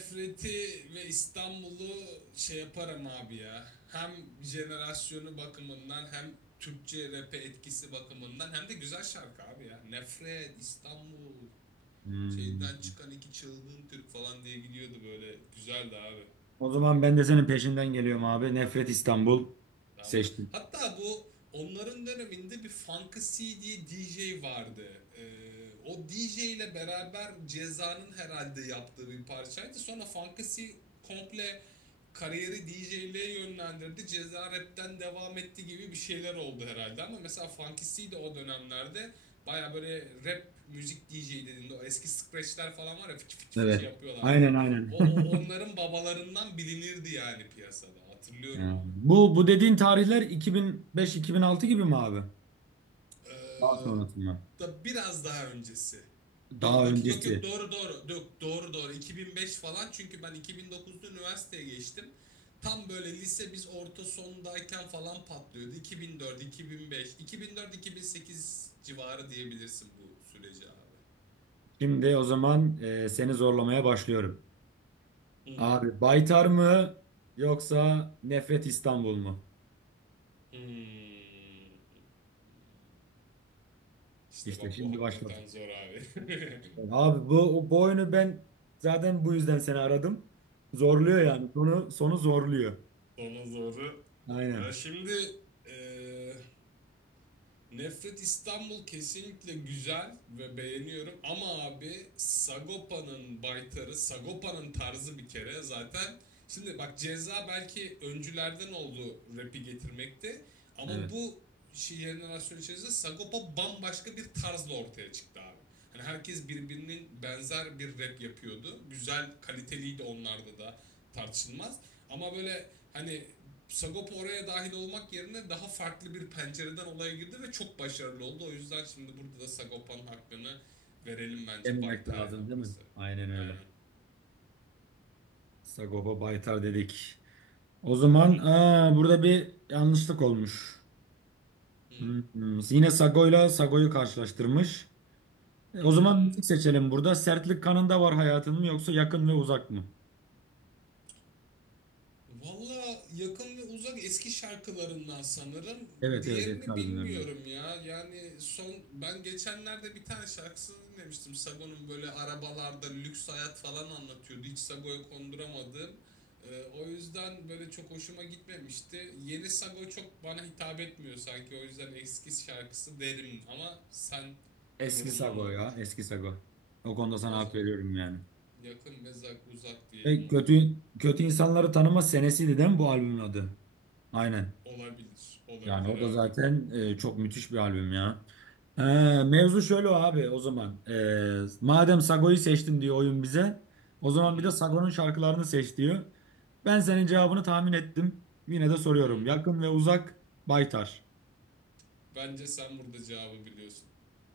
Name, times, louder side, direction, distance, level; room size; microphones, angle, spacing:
voice 1, 0.0-6.3 6.6-11.5 12.3-16.3 20.0-20.2 20.5-21.2 21.5-30.7 31.0-40.4 40.7-44.5 44.9-48.9 53.2-54.0 54.6-56.1 56.6-70.9 75.4-75.7 80.5-81.7 82.5-82.6 84.3-87.0 91.0-91.3 93.2-94.0 94.5-95.3 95.6-96.5 97.7-111.3 111.7-132.8 133.3-133.6 137.9-138.0 141.9-142.1 145.8-146.3 152.3-166.2 166.4-174.4 174.9-175.7 177.3-177.6 178.5-180.5 184.6-186.2 188.8-189.1 194.2-194.5 199.0-199.2 202.1-203.9, right 3 dB, 45° right, 1.7 m, -41 dB
voice 2, 12.1-12.7 16.6-19.5 20.0-20.5 43.6-43.9 44.2-45.4 48.5-52.3 53.6-54.4 56.5-57.4 71.8-74.4 75.6-76.9 77.4-79.4 84.5-85.3 86.8-88.4 88.8-90.2 90.7-92.8 94.3-94.6 110.9-111.1 131.6-133.6 135.8-137.1 137.8-140.8 142.0-144.8 145.7-149.8 156.0-157.2 174.8-176.4 176.8-178.2 180.0-183.5 184.1-184.5 185.6-193.6 194.0-196.0 196.6-198.2 198.5-200.1 200.5-201.0, right 5 dB, 80° right, 0.4 m, -26 dB
8.5 x 5.3 x 5.1 m
head